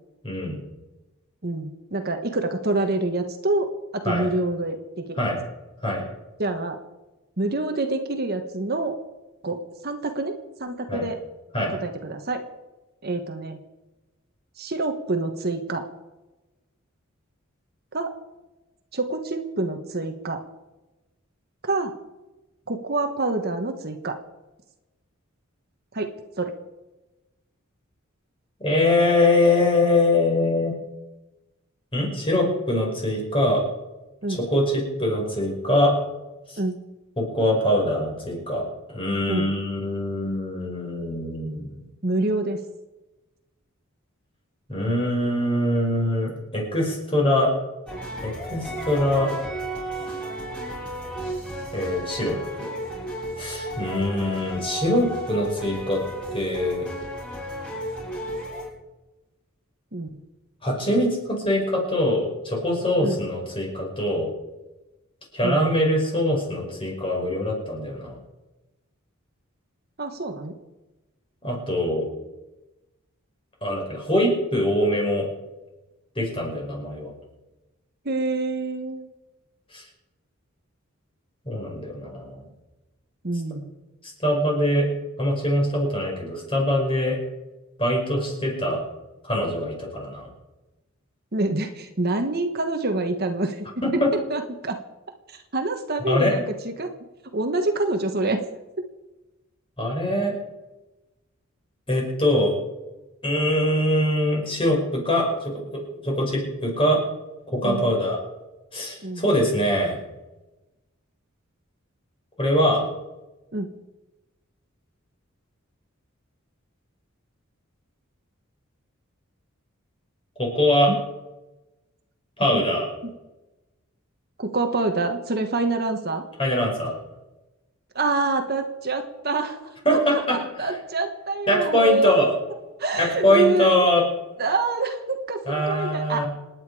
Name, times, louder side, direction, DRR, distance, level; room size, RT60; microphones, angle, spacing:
voice 1, 0.2-0.6 4.0-4.3 5.2-5.4 5.8-6.0 10.9-11.0 11.5-11.7 28.6-30.7 31.9-33.6 34.3-35.9 36.5-36.6 37.2-38.7 38.9-41.8 44.7-47.5 48.2-49.3 51.7-52.7 53.4-56.0 56.3-56.9 60.6-64.3 65.3-68.2 71.4-72.1 73.6-75.3 76.2-77.1 79.7-79.8 81.5-82.4 84.0-84.9 85.2-87.2 87.8-88.8 89.2-90.3 93.8-94.1 96.0-96.4 99.8-100.3 101.9-102.5 103.2-107.0 107.5-108.2 108.7-110.0 112.4-112.8 120.4-120.9 122.4-122.9 126.4-126.9 129.9-130.7 131.5-132.3 133.0-134.0 135.5-136.3, left 1 dB, 25° left, -1 dB, 5.4 m, -23 dB
voice 2, 1.4-3.7 3.9-5.2 6.4-6.8 7.4-8.9 9.4-11.2 11.7-12.4 13.0-13.6 14.6-15.8 17.9-18.1 18.9-20.4 21.6-21.9 22.7-24.2 25.9-26.5 34.2-34.4 36.6-36.8 39.3-39.5 42.0-42.6 59.9-60.1 63.0-63.2 65.4-65.7 70.0-70.6 78.0-79.1 83.2-83.7 91.3-93.7 94.3-94.8 95.3-96.9 97.3-98.4 107.6-107.9 109.0-109.2 113.5-113.7 120.9-121.0 122.5-122.6 123.0-123.1 124.4-126.2 127.9-129.6 130.6-132.1 132.8-133.9 134.4-136.2, right 2 dB, 50° right, 6 dB, 1.4 m, -26 dB
sound 1, 47.9-58.7, right 1 dB, 5° left, 7.9 m, -34 dB
27.5 x 9.7 x 4.9 m, 1.1 s
head